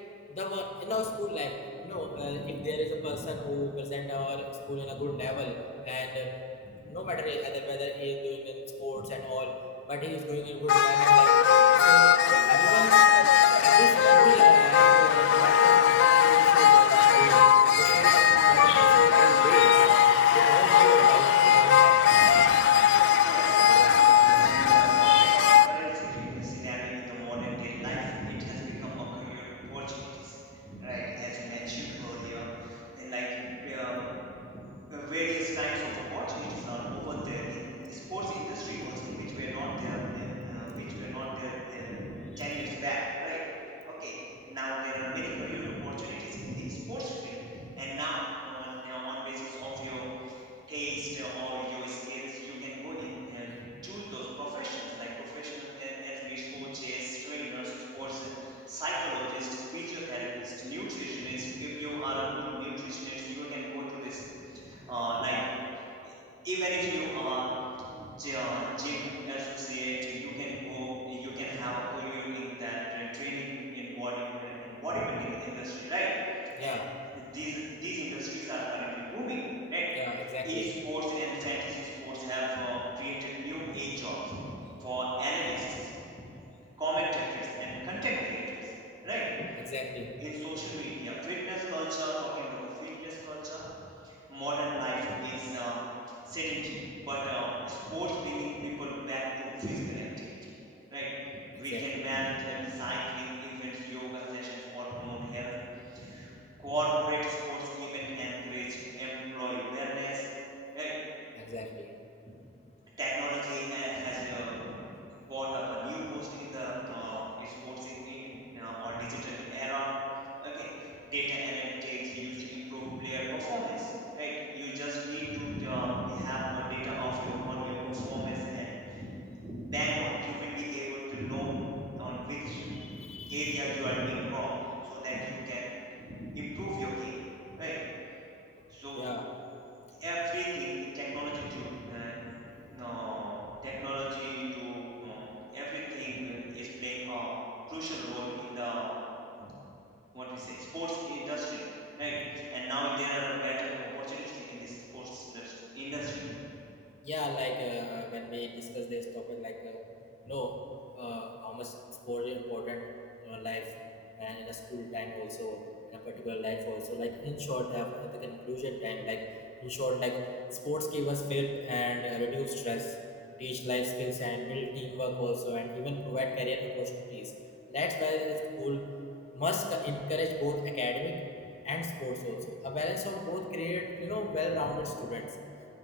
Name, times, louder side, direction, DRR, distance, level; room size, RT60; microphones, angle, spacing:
voice 1, 0.3-5.6 5.8-6.3 6.8-9.5 9.9-11.4 11.8-12.1 12.5-13.0 13.6-20.0 20.3-22.0 48.6-48.7 76.6-76.9 79.9-80.7 89.4-90.2 101.7-102.1 111.4-111.9 132.9-133.5 138.9-139.3 157.0-159.8 160.3-160.6 160.9-161.7 162.1-162.8 163.2-163.7 164.2-165.6 165.9-169.2 169.6-170.2 170.6-173.0 173.4-177.3 177.7-178.8 179.3-181.2 181.6-185.3, left 1 dB, 40° left, 4 dB, 0.9 m, -34 dB
voice 2, 4.7-5.0 7.0-7.1 17.2-17.3 18.6-18.8 22.1-43.4 43.9-66.1 66.4-67.5 67.8-76.1 76.6-76.8 77.1-79.4 79.7-79.9 80.4-84.5 84.8-86.2 86.8-88.7 89.0-89.3 90.2-93.7 94.0-95.8 96.1-96.8 97.1-100.6 100.9-101.1 101.5-105.5 105.8-110.2 110.7-111.0 113.0-114.7 115.3-119.9 120.4-132.8 133.2-135.7 136.0-137.1 137.5-137.8 138.7-139.0 140.0-142.2 142.6-147.3 147.7-148.9 149.4-149.5 150.1-151.6 152.0-156.4, right 1 dB, 25° right, -7 dB, 2.6 m, -36 dB
sound 1, 10.7-25.7, left 9 dB, 80° left, 0.3 m, -19 dB
15.5 x 7.5 x 5.8 m, 2.8 s
head